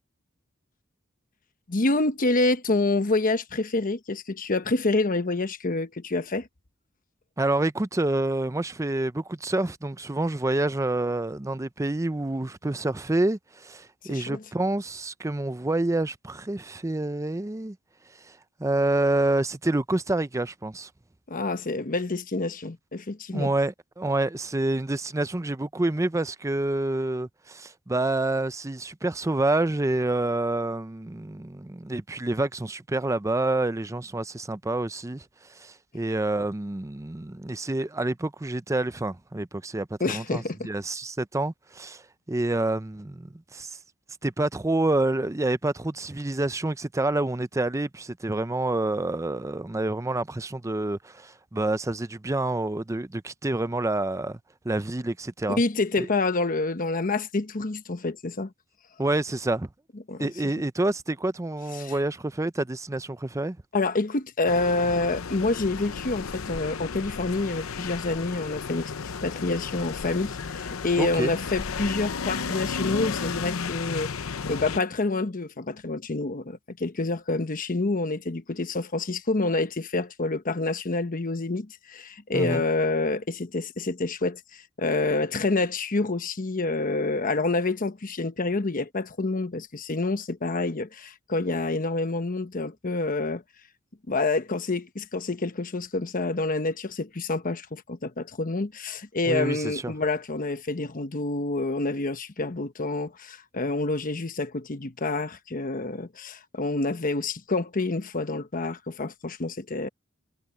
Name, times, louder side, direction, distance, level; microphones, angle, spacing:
voice 1, 1.7-6.5 14.0-14.4 21.3-23.5 40.0-40.7 55.6-58.5 60.1-60.3 61.8-61.9 63.7-68.9 69.2-74.1 74.5-93.4 94.1-109.9, left 3 dB, 40° left, 1.0 m, -27 dB
voice 2, 7.4-17.8 18.2-20.9 23.3-35.2 35.5-42.0 42.3-43.8 44.2-54.4 54.6-55.6 56.0-56.1 59.0-59.7 60.2-63.6 71.0-71.3 82.3-82.6 99.3-99.9, right 2 dB, 15° right, 0.5 m, -28 dB
sound 1, 64.4-74.8, left 5 dB, 85° left, 0.7 m, -33 dB
head